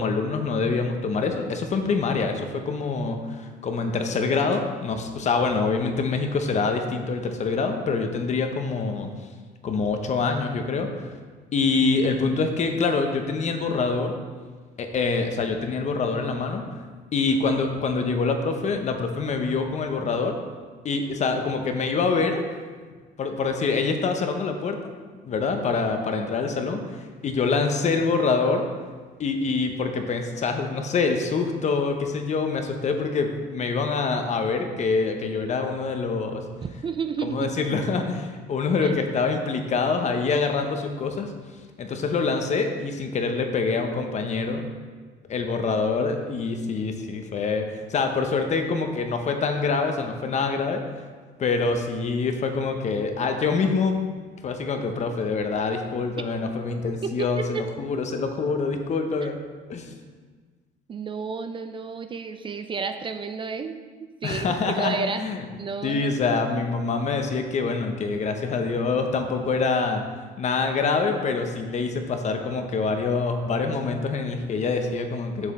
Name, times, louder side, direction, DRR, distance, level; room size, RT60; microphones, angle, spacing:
voice 1, 0.0-9.1 9.6-11.1 11.5-14.1 14.8-16.6 17.1-20.4 20.8-22.4 23.2-24.8 25.2-26.8 27.2-28.7 29.2-36.4 37.2-41.3 41.8-44.7 45.3-50.9 51.4-54.0 54.4-59.4 59.7-59.9 64.2-65.4 65.8-70.0 70.4-75.5, left 4 dB, 45° left, 5 dB, 0.8 m, -25 dB
voice 2, 36.6-37.4 37.7-37.8 38.8-38.9 57.0-57.3 59.2-59.3 60.9-63.8 64.2-64.5 64.7-65.3 65.6-66.1, right 5 dB, 30° right, 8 dB, 0.4 m, -31 dB
7.0 x 6.5 x 3.7 m, 1.5 s
cardioid pair, 110°, 17 cm